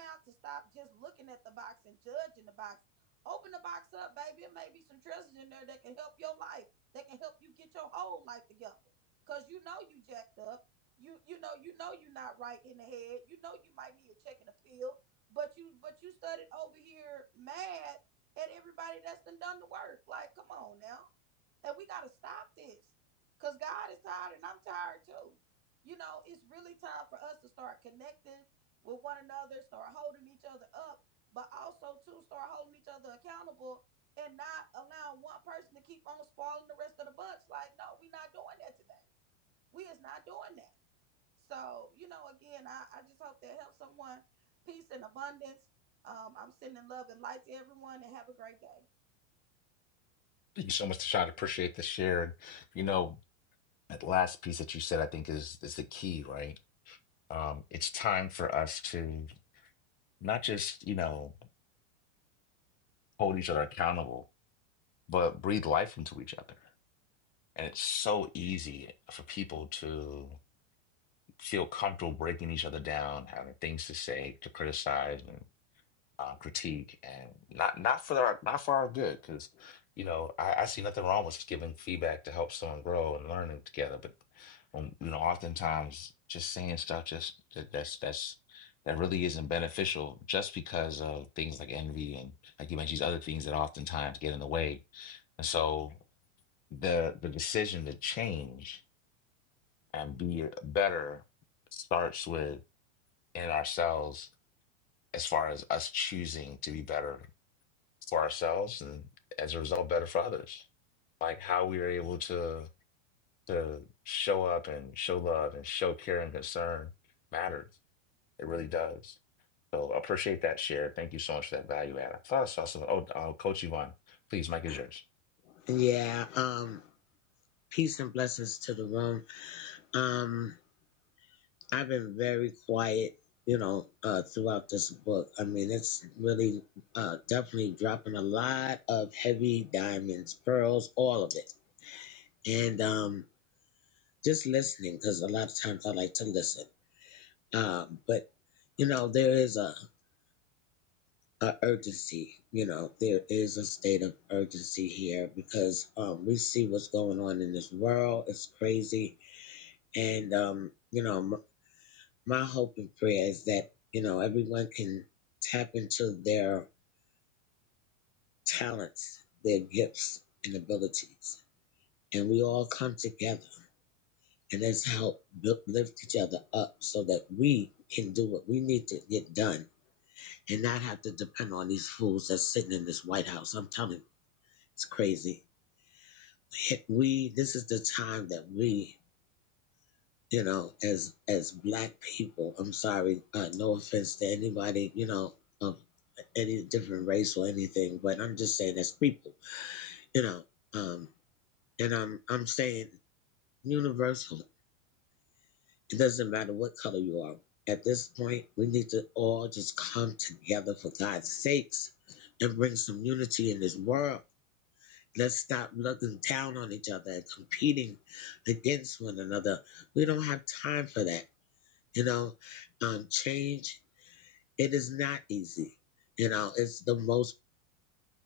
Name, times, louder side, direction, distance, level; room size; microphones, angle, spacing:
voice 1, 0.0-2.8 3.2-6.6 6.9-8.8 9.3-10.6 11.0-14.9 15.3-18.0 18.4-21.1 21.6-22.8 23.4-25.4 25.8-28.4 28.8-30.9 31.3-33.8 34.2-39.0 39.7-40.7 41.5-44.2 44.7-45.6 46.0-48.8, right 8 dB, 25° right, 1.2 m, -46 dB
voice 2, 50.6-53.2 53.9-56.6 56.9-57.0 57.3-59.3 60.2-61.3 63.2-64.2 65.1-66.4 67.6-70.4 71.4-75.4 76.2-96.0 96.7-98.8 99.9-101.2 101.7-102.6 103.3-104.3 105.1-107.2 108.1-109.0 109.4-110.7 111.2-112.7 113.5-116.9 117.3-117.6 118.4-119.1 119.7-125.0, left 7 dB, 25° left, 0.7 m, -34 dB
voice 3, 125.7-126.9 127.7-130.6 131.7-133.1 133.5-136.6 136.9-141.4 141.8-143.3 144.2-146.7 147.0-148.2 148.8-149.9 151.4-161.4 162.0-163.6 163.9-165.0 165.4-166.7 168.5-170.2 170.4-171.4 172.1-173.7 174.5-179.7 180.2-184.0 184.8-185.4 186.0-188.9 190.3-195.3 195.6-195.8 196.3-199.2 199.4-200.4 200.7-201.1 201.8-202.9 203.6-204.4 205.9-207.4 207.7-214.2 214.9-221.2 221.9-223.8 224.1-224.3 224.6-225.7 226.2-227.4, left 10 dB, 75° left, 1.0 m, -32 dB
5.3 x 4.7 x 6.0 m
supercardioid pair, 160°, 38 cm